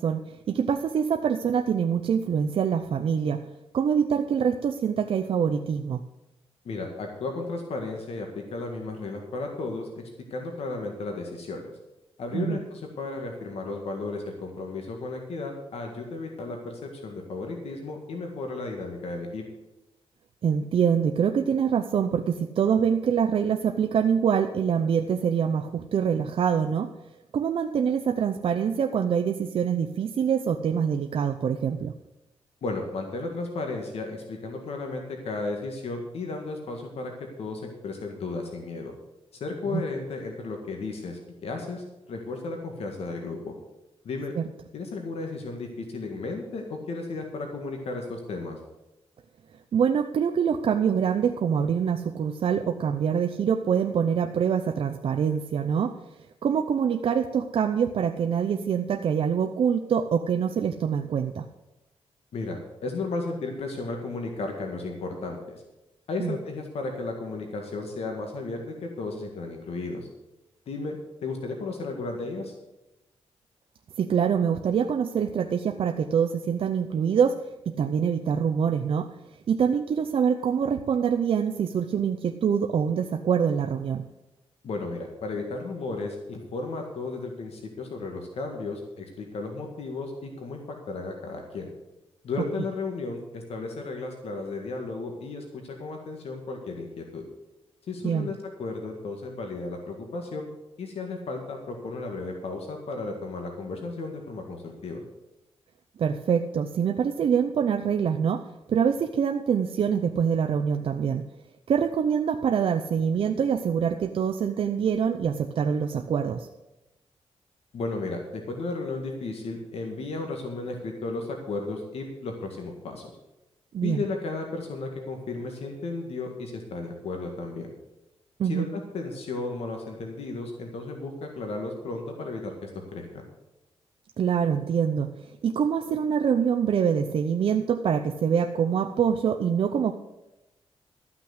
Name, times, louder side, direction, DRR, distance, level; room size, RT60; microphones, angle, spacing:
voice 1, 0.0-3.4 3.7-6.0 12.3-12.6 20.4-26.9 27.3-31.9 39.7-39.8 44.4-44.5 49.7-56.0 56.4-61.5 66.2-66.4 74.0-79.1 79.5-84.0 98.0-98.3 106.0-111.3 111.7-116.5 123.7-124.0 128.4-128.7 134.2-139.9, right 7 dB, 60° right, 5 dB, 0.6 m, -25 dB
voice 2, 6.7-11.7 12.2-19.5 32.6-38.9 39.4-43.5 44.0-44.3 44.7-48.6 62.3-65.6 66.1-70.1 70.7-72.5 84.6-91.7 92.2-97.2 97.9-100.5 100.8-105.0 117.7-123.1 123.8-127.7 128.5-133.1, left 3 dB, 75° left, 3 dB, 1.7 m, -34 dB
13.0 x 6.0 x 7.9 m, 0.98 s
wide cardioid pair, 120°, 11 cm